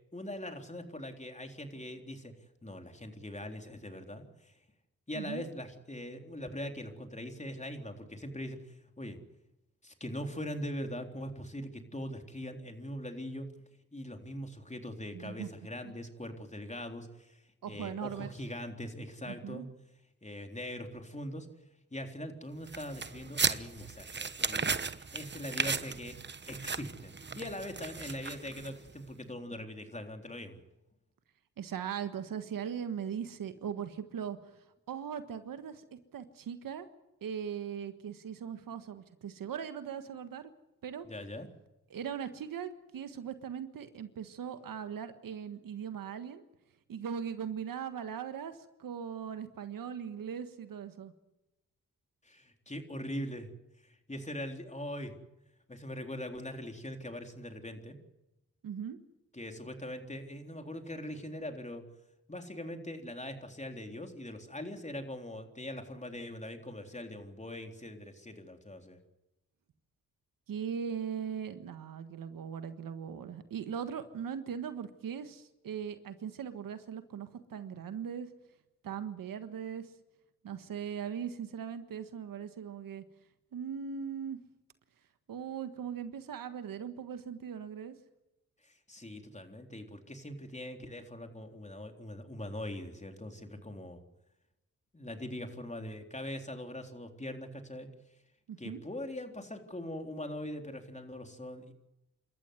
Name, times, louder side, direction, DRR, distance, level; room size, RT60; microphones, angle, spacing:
voice 1, 0.1-2.3 2.6-4.5 5.1-9.2 9.8-13.5 13.9-19.7 20.2-21.5 21.9-26.2 26.5-30.6 41.0-41.5 52.2-53.5 53.9-55.1 55.7-58.0 59.3-61.8 62.3-69.0 88.6-94.0 94.9-97.9 98.6-101.7, left 1 dB, 20° left, 4 dB, 3.7 m, -42 dB
voice 2, 5.1-5.5 15.1-15.5 15.8-15.9 17.6-18.3 19.3-19.6 31.6-34.4 34.9-36.9 37.2-40.5 40.8-41.1 41.9-46.4 46.9-51.1 58.6-59.0 70.5-78.3 78.8-79.9 80.4-83.0 83.5-84.4 85.3-87.9 98.5-98.8, right 8 dB, 80° right, 10 dB, 1.5 m, -39 dB
sound 1, 22.7-28.9, right 4 dB, 35° right, 1.1 m, -35 dB
27.0 x 13.5 x 9.7 m, 0.96 s
supercardioid pair, 45°, 33 cm